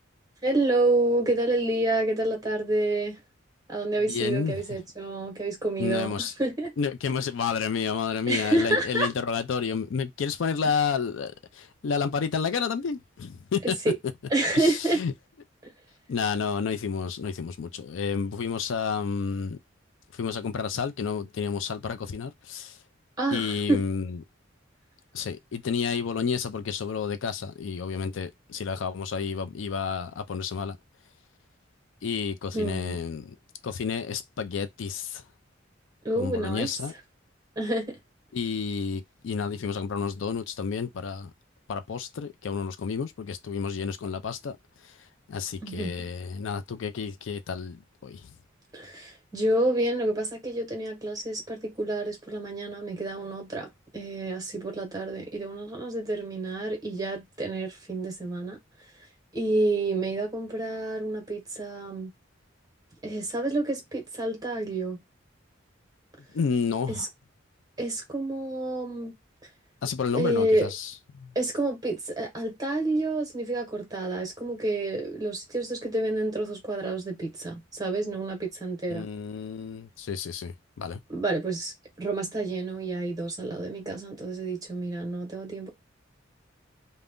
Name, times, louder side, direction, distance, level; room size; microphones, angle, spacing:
voice 1, 0.4-3.2 3.7-6.7 8.3-9.1 13.6-14.0 14.3-15.0 23.2-23.8 32.5-33.0 36.0-36.7 37.6-38.0 45.6-45.9 48.7-58.6 59.3-62.1 63.0-65.0 66.9-67.1 67.8-69.1 70.1-70.7 71.3-79.1 81.1-81.7 82.0-85.7, right 2 dB, 20° right, 1.1 m, -28 dB
voice 2, 4.1-4.6 5.8-6.3 6.8-13.9 14.5-15.1 16.1-19.6 20.1-22.8 23.3-24.2 25.1-30.8 32.0-33.4 33.6-35.2 36.2-36.9 38.3-41.3 41.7-44.6 44.8-45.0 45.3-48.3 66.3-67.0 69.8-71.3 78.9-81.0, left 6 dB, 75° left, 0.4 m, -30 dB
2.5 x 2.1 x 3.5 m
head